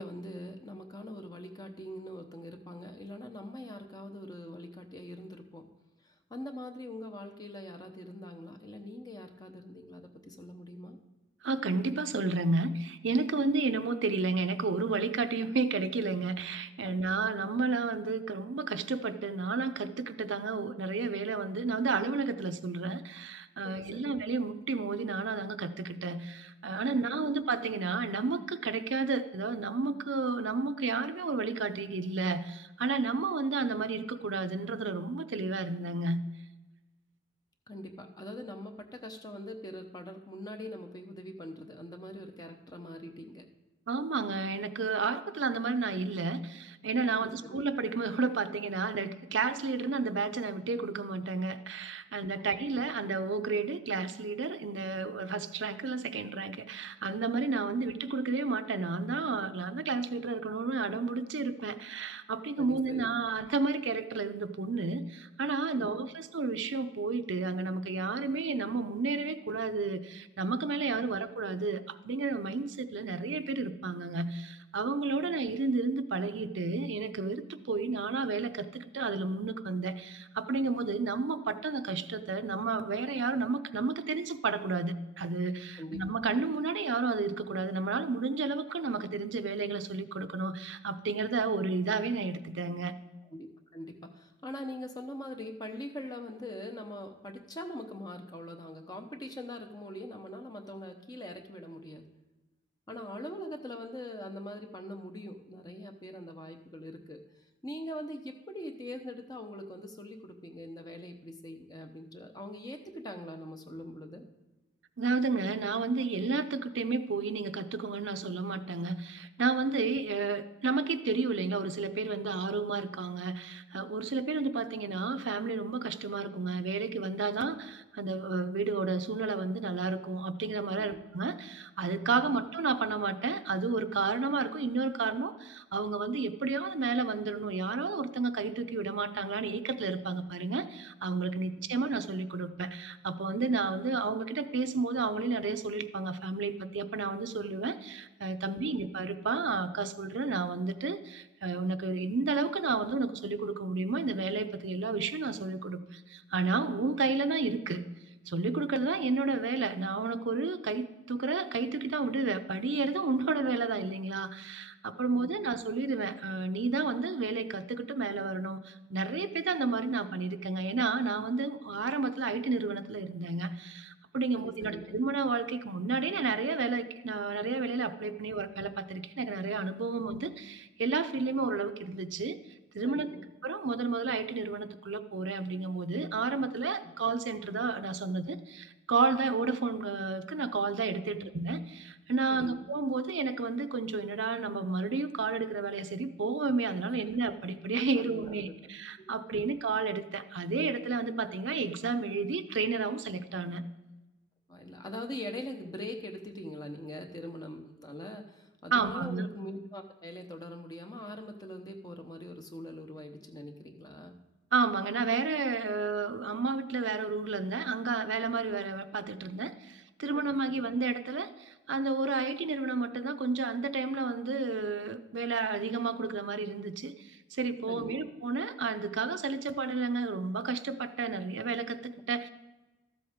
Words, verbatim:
வந்து நமக்கான ஒரு வழிகாட்டின்னு ஒருத்தவங்க இருப்பாங்க. இல்லன்னா நம்ம யாருக்காவது ஒரு வழிகாட்டியா இருந்திருப்போம். அந்த மாதிரி உங்க வாழ்க்கையில யாராவது இருந்தாங்களா? இல்ல நீங்க யாருக்காவது இருந்தீங்களா? அத பத்தி சொல்ல முடியுமா? ஆ கண்டிப்பா சொல்றேங்க. எனக்கு வந்து என்னமோ தெரியலங்க. எனக்கு ஒரு வழிகாட்டியுமே கிடைக்கலங்க. அ நான் நம்மலாம் வந்து க ரொம்ப கஷ்டப்பட்டு நானா கத்துக்கிட்டு தாங்க ஒ நெறைய வேலை வந்து நான் வந்து அலுவலகத்தில சொல்றேன். அ சரி, எல்லா சரி. வேலையும் முட்டி மோதி நானா தாங்க கத்துக்கிட்டேன். அ ஆனா நான் வந்து பார்த்தீங்கன்னா, நமக்கு கிடைக்காத அதாவது நமக்கு நமக்கு யாருமே ஒரு வழிகாட்டி இல்ல. ஆனா நம்ம வந்து அந்த மாரி இருக்கக்கூடாதுன்றதுல ரொம்ப தெளிவா இருந்தேங்க. கண்டிப்பா. அதாவது நம்ம பட்ட கஷ்டம் வந்து பிறர் படறக்கு முன்னாடியே நம்ம போய் உதவி பண்றது. அந்த மாரி ஒரு கேரக்டரா மாறிட்டீங்க. ஆமாங்க. எனக்கு ஆரம்பத்துல அந்த மாரி நான் இல்ல. ஏன்னா நான் சரி, வந்து சரி. ஸ்கூல்ல படிக்கும்போது கூட பார்த்தீங்கன்னா, அந்த கிளாஸ் லீடர்ன்னு அந்த பேட்ச நான் விட்டே குடுக்க மாட்டேங்க. அந்த டைல அந்த ஓ கிரேடு, கிளாஸ் லீடர், இந்த ஃபர்ஸ்ட் ரேங்க் இல்ல செகண்ட் ரேங்க் அந்த மாரி நான் வந்து விட்டு குடுக்கவே மாட்டேன். நான் தான் நான் தான் கிளாஸ் லீடரா இருக்கணும்னு அடம் புடிச்சு இருப்பேன். சரி, அப்படிங்கும்போது சரி. நான் அந்த மாரி கேரக்டர்ல இருந்த பொண்ணு. ஆனா இந்த ம். ஆஃபீஸ்ன்னு ஒரு விஷயம் போயிட்டு, அங்க நமக்கு யாருமே நம்ம முன்னேறவே கூடாது. நமக்கு மேல யாரும் வரக்கூடாது. அப்படிங்கிற மைண்ட் செட்ல நெறைய பேர் இருப்பாங்கங்க. அவங்களோட நான் இருந்து இருந்து பழகிட்டு, எனக்கு வெறுத்து போய் நானா வேல கத்துக்கிட்டு அதுல முன்னுக்கு வந்தேன். அப்படிங்கும்போது நம்ம பட்ட அந்த கஷ்டத்த நம்ம வேற யாரும் நமக்கு நமக்கு தெரிஞ்சு படக்கூடாது. அது கண்டிப்பா. நம்ம கண்ணு முன்னாடி யாரும் அது இருக்கக்கூடாது. நம்மளால முடிஞ்ச அளவுக்கு நமக்கு தெரிஞ்ச வேலைகள சொல்லிக் கொடுக்கணும். அப்படிங்கிறத ஒரு இதாவே நான் எடுத்துட்டேங்க. கண்டிப்பா, கண்டிப்பா. ஆனா நீங்க சொன்ன மாதிரி பள்ளிகள்ல வந்து நம்ம படிச்சா நமக்கு மார்க் அவ்வளோதான். அங்க காம்படிஷன் தான் இருக்குமோ ஒழிய, நம்மனால மத்தவங்கள கீழ இறக்கி விட முடியாது. ஆனா அலுவலகத்துல வந்து அந்த மாதிரி பண்ண முடியும். நெறைய பேர் அந்த வாய்ப்புகள் இருக்கு. நீங்க வந்து எப்படி தேர்ந்தெடுத்து அவங்களுக்கு வந்து சொல்லிக் குடுப்பீங்க? இந்த வேலைய இப்படி செய்யுங்க அப்படின்ட்டு. அவங்க ஏத்துக்கிட்டாங்களா நம்ம சொல்லும் பொழுது? அதாவதுங்க, நான் வந்து எல்லாத்துக்கிட்டயுமே போய் நீங்க கத்துக்கோங்கன்னு நான் சொல்ல மாட்டேங்க. நான் வந்து அ நமக்கே தெரியும் இல்லைங்களா? ஒரு சில பேர் வந்து ஆர்வமா இருக்காங்க. அ ஒரு சில பேர் வந்து பார்த்தீங்கன்னா, ஃபேமிலி ரொம்ப கஷ்டமா இருக்குங்க. வேலைக்கு வந்தா தான் அந்த வ வீடோட சூழ்நிலை வந்து நல்லாருக்கும். அப்படிங்கிற மாரிலாம் ஆமா. இருப்பாங்க. அதுக்காக ம். மட்டும் நான் பண்ண மாட்டேன். அது ஒரு காரணமா இருக்கும். இன்னொரு காரணம், அவங்க வந்து எப்படியாவது மேல வந்துரணும். யாராவது ஒருத்தங்க கை தூக்கி விடமாட்டாங்களான்னு ஏக்கத்துல இருப்பாங்க பாருங்க. அவங்களுக்கு நிச்சயமா நான் சொல்லிக் குடுப்பேன். அப்ப வந்து நான் வந்து அவங்க கிட்ட பேசும்போது அவங்களே நெறைய சொல்லியிருப்பாங்க ஃபேமிலி பத்தி. அப்ப நான் வந்து சொல்லுவேன், "அ தம்பி இங்க பாருப்பா, அக்கா சொல்றேன். நான் வந்துட்டு அ உனக்கு எந்த அளவுக்கு நான் வந்து உனக்கு சொல்லிக் குடுக்க முடியுமோ, இந்த வேலைய பத்தி எல்லா விஷயம் நான் சொல்லிக் குடுப்பேன். ஆனா, உன் கையில தான் இருக்கு. சொல்லிக் குடுக்கறது தான் என்னோட வேல. நான் உனக்கு ஒரு கை தூக்குற கை தூக்கி தான் விடுவேன். படி ஏறுறது உன்னோட வேல தான் இல்லைங்களா? அப்படும்போது கண்டிப்பா. நான் சொல்லிருவேன். அ நீ தான் வந்து வேலைய கத்துக்கிட்டு மேல வரணும். நெறைய பேத்த அந்த மாரி நான் பண்ணியிருக்கேங்க. ஏன்னா, நான் வந்து ஆரம்பத்துல ஐடி நிறுவனத்துல இருந்தேங்க. சரி, அப்படிங்கும்போது என்னோட சரி. திருமண வாழ்க்கைக்கு முன்னாடியே நான் நெறைய வேலைக்கு நான் நெறைய வேலையில அப்ளை பண்ணி ஒர்க் வேல பார்த்துருக்கேன். எனக்கு நெறைய அனுபவம் வந்து எல்லா ஃபீல்ட்லயுமே ஓரளவுக்கு இருந்துச்சு. சரிங்க. திருமணத்துக்கு அப்புறம் முதல் முதல்ல ஐடி நிறுவனத்துக்குள்ள போறேன் அப்படிங்கும்போது, ஆரம்பத்துல கால் சென்டர் தான் நான் சொன்னது. கால் தான் வோடாஃபோன்க்கு நான் கால் தான் எடுத்துட்டு இருந்தேன். நான் அங்க சரிங்க. போம்போது எனக்கு வந்து கொஞ்சம் என்னடா நம்ம மறுபடியும் கால் எடுக்கிற வேலையா சரி போவோமே அதனால என்ன படிப்படியா அதுதான், ஏறுவோமே அதுதான். அப்படின்னு கால் எடுத்தேன். அதே இடத்துல வந்து பார்த்தீங்கன்னா, எக்ஸாம் எழுதி ட்ரெய்னராவும் செலக்ட் ஆனேன். இல்ல. அதாவது இடையில பிரேக் எடுத்துட்டீங்களா நீங்க திருமணம்னால? அதனால ஆமாங்க. உங்களுக்கு மீண்டும் அந்த வேலைய தொடர முடியாம ஆரம்பத்துல இருந்தே போற மாரி ஒரு சூழல் உருவாயிடுச்சுன்னு நெனைக்கிறீங்களா? ஆமாங்க. நான் வேற அ அம்மா வீட்ல வேற ஒரு ஊர்ல இருந்தேன். அங்க வேல மாரி வேல பார்த்துட்டு இருந்தேன். சரி, திருமணமாகி சரி. வந்த இடத்துல, அந்த ஒரு ஐடி நிறுவனம் மட்டும் தான் கொஞ்சம் அந்த டைம்ல வந்து வேலை அதிகமா குடுக்குற மாரி இருந்துச்சு. சரி சரிங்க. போவோமேன்னு போனேன். அதுக்காக சலிச்ச பாடு இல்லங்க. ரொம்ப கஷ்டப்பட்டேன். நெறைய வேல கத்துக்கிட்டேன்.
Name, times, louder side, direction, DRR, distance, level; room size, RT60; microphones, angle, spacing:
voice 1, 0.0-5.7 6.0-11.0 23.6-24.1 26.9-27.3 37.7-43.4 47.1-47.7 52.4-52.7 57.8-57.9 62.6-63.1 65.8-66.1 70.8-71.2 75.2-75.3 85.8-86.0 93.3-93.5 93.7-102.0 102.9-107.2 107.6-114.3 130.8-130.9 132.1-132.4 141.4-141.8 148.4-148.8 163.2-163.3 165.1-165.3 174.3-175.0 182.8-183.3 186.8-186.9 191.1-191.3 192.3-192.6 197.9-198.5 199.0-199.5 204.5-214.2 220.1-220.7 227.7-228.0, left 1 dB, 20° left, 5 dB, 0.9 m, -43 dB
voice 2, 11.4-36.2 43.9-77.4 77.7-93.0 115.0-157.9 158.3-182.4 182.7-183.1 183.4-203.7 208.7-209.2 214.5-232.3, right 4 dB, 85° right, 10 dB, 0.6 m, -32 dB
13.0 x 7.7 x 3.6 m, 1.1 s
head